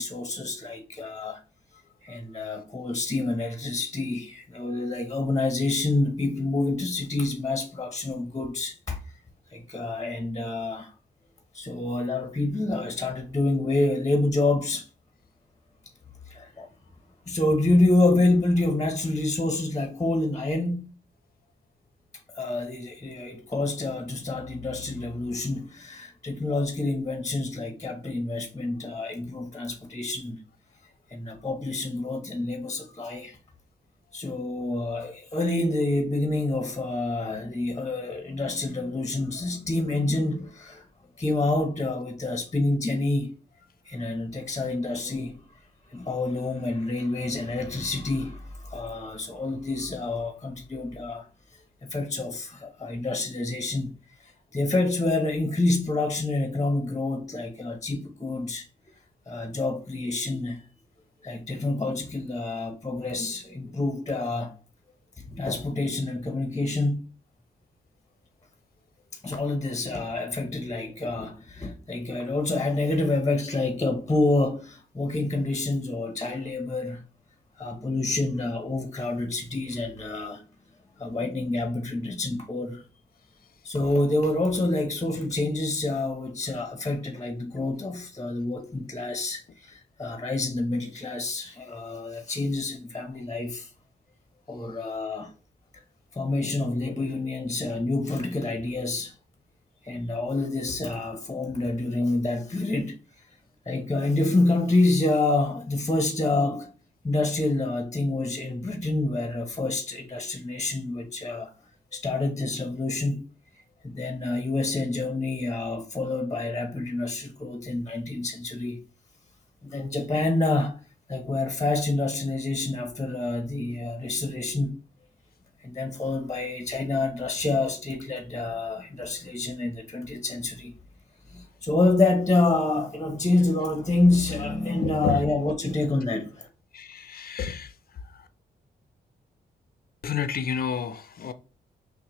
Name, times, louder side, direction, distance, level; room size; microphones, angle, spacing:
voice 1, 0.0-1.4 2.0-9.0 9.5-10.9 11.5-14.9 16.3-16.7 17.3-20.9 22.3-30.4 31.1-33.4 34.1-40.8 41.2-43.4 43.8-45.4 45.9-51.3 51.8-53.9 54.2-58.7 59.3-60.6 61.2-64.5 65.3-67.1 69.2-77.0 77.6-80.4 81.0-82.8 83.6-93.7 94.5-95.3 96.1-99.1 99.8-102.9 103.7-106.7 107.0-111.5 111.9-113.3 113.8-118.8 119.6-120.8 121.1-124.8 125.6-130.7 131.3-136.5, left 2 dB, 20° left, 0.8 m, -27 dB
voice 2, 134.8-135.1 136.7-137.7 140.0-141.3, left 7 dB, 55° left, 0.5 m, -30 dB
5.7 x 2.1 x 3.0 m
cardioid pair, 75°, 19 cm